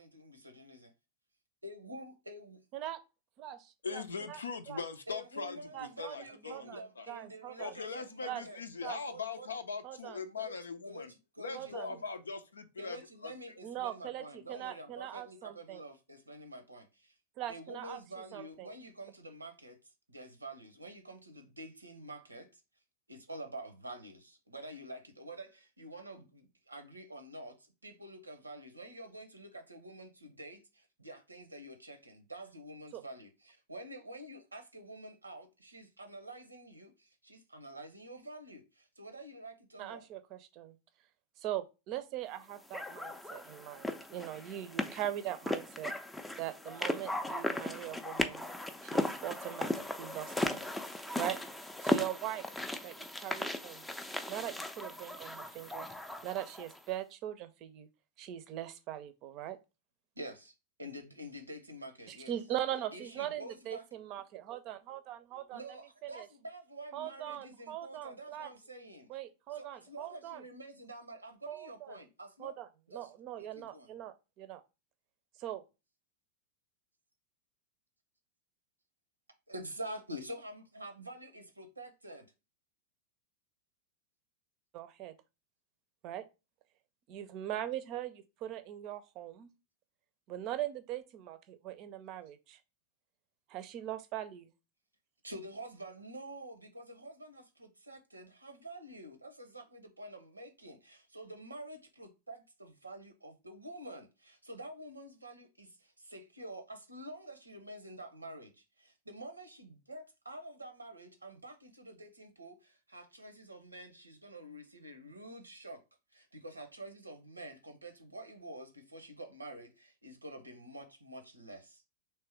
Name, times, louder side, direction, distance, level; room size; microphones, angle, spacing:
voice 1, 0.0-0.9 1.6-2.6 5.1-8.6 9.1-9.5 10.4-10.5 10.9-12.0 12.8-17.1 17.5-19.8 20.1-22.6 23.1-40.1 60.2-62.3 62.9-63.8 65.5-69.1 69.5-72.5 72.9-73.1 73.4-73.9 79.5-82.3 95.2-115.8 116.1-121.8, right 1 dB, 80° right, 0.7 m, -48 dB
voice 2, 3.8-7.1 7.6-11.1 11.4-13.3, left 5 dB, 75° left, 0.5 m, -41 dB
voice 3, 5.7-6.2 6.5-7.7 8.2-8.4 8.8-9.0 9.8-10.2 11.5-11.9 13.6-15.8 17.4-18.0 18.3-18.7 32.9-33.0 39.8-40.7 41.4-45.9 46.4-48.4 48.8-49.7 50.0-50.7 51.2-51.4 51.8-52.4 52.8-53.8 54.3-55.9 56.2-57.9 58.2-59.6 62.1-65.6 66.0-66.3 66.9-68.5 69.1-70.4 71.5-72.0 72.4-74.6 75.4-75.6 84.7-85.1 86.0-86.2 87.1-89.5 90.3-92.6 93.5-94.5, right 12 dB, 40° right, 0.6 m, -41 dB
sound 1, 42.7-56.8, left 1 dB, 5° left, 0.4 m, -37 dB
3.3 x 3.1 x 4.5 m
figure-of-eight pair, 90°, 0 cm